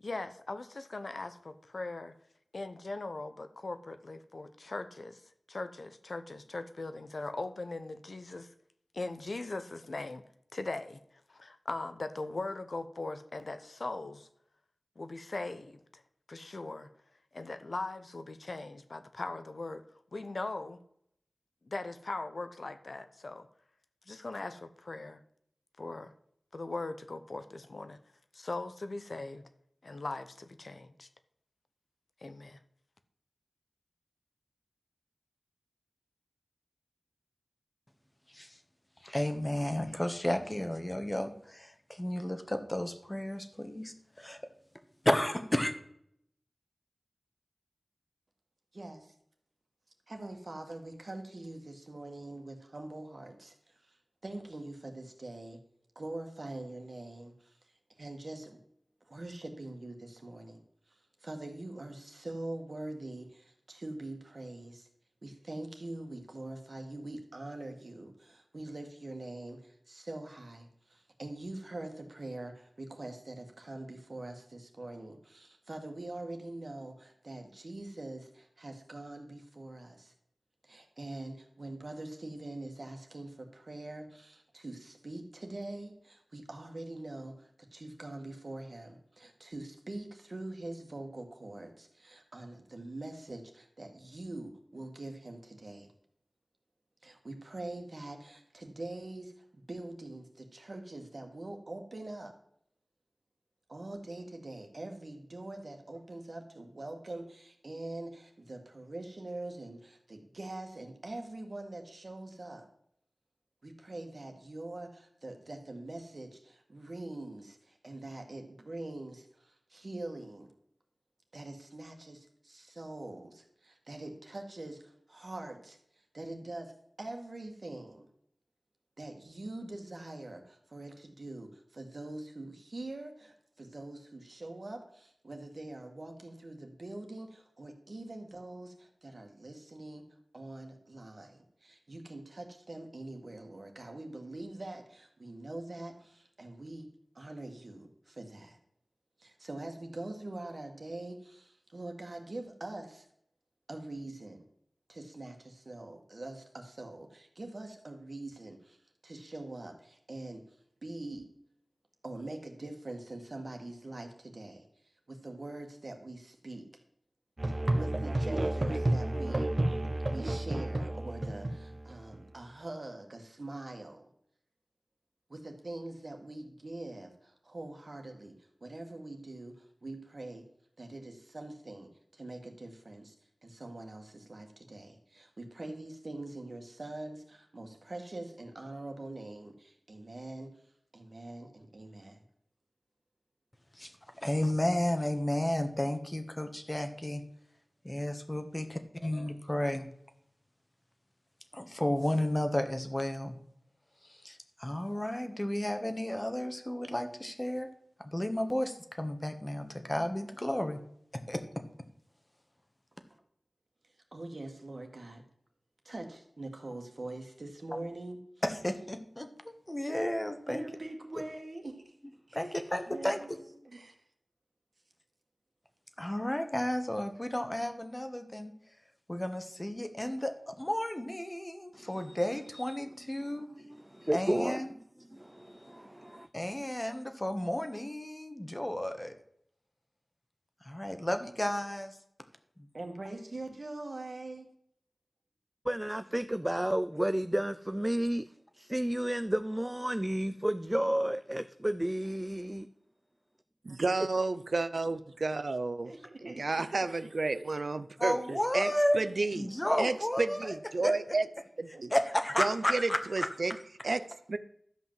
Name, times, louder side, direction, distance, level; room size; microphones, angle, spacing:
voice 1, 0.0-2.1 2.5-5.2 5.5-8.5 8.9-10.2 10.5-11.0 11.3-14.3 15.0-15.8 16.3-16.9 17.3-19.8 20.1-20.8 21.7-23.5 24.1-25.2 25.8-26.1 26.5-28.0 28.3-29.4 29.8-31.1 32.2-32.6, left 2 dB, 70° left, 0.9 m, -40 dB
voice 2, 39.0-44.4 45.0-45.7 193.8-193.9 194.2-197.2 197.8-199.9 201.5-203.4 204.2-207.7 208.0-210.8 211.3-211.4 218.4-220.6 222.3-223.4 226.0-228.5 229.1-233.5 234.1-234.7 236.3-239.1 240.6-241.9 258.0-259.0 259.3-260.6 260.8-260.9 261.9-263.0, left 1 dB, 20° left, 1.4 m, -32 dB
voice 3, 48.7-49.1 50.1-54.0 54.2-55.6 56.0-57.6 58.0-58.6 59.1-60.9 61.2-64.9 65.2-80.1 80.6-95.9 97.0-102.3 103.7-112.7 113.6-120.5 121.3-125.8 126.1-128.1 129.0-140.0 140.3-146.9 147.1-148.6 149.2-153.1 153.7-154.5 154.9-158.8 159.0-160.4 160.8-161.3 162.0-166.7 167.7-169.5 170.1-174.1 175.3-180.5 180.8-183.1 183.4-190.6 190.9-192.2 214.1-215.2 215.8-218.2 220.5-222.0 222.3-223.3 223.6-224.0 242.7-244.5 255.9-256.4 258.9-259.1 259.7-259.9 261.7-261.8, right 2 dB, 60° right, 2.0 m, -44 dB
Musical instrument, 167.4-172.2, right 1 dB, 45° right, 1.6 m, -31 dB
voice 4, 231.7-232.4 233.2-234.6 235.1-236.3 245.7-248.3 248.5-252.7, right 1 dB, 15° right, 0.4 m, -32 dB
voice 5, 253.8-255.9 256.4-259.5 259.8-261.3 261.6-261.9 262.4-263.6 263.8-264.0 264.3-264.4, right 3 dB, 80° right, 0.5 m, -31 dB
12.5 x 5.3 x 7.6 m
wide cardioid pair, 55°, 0 cm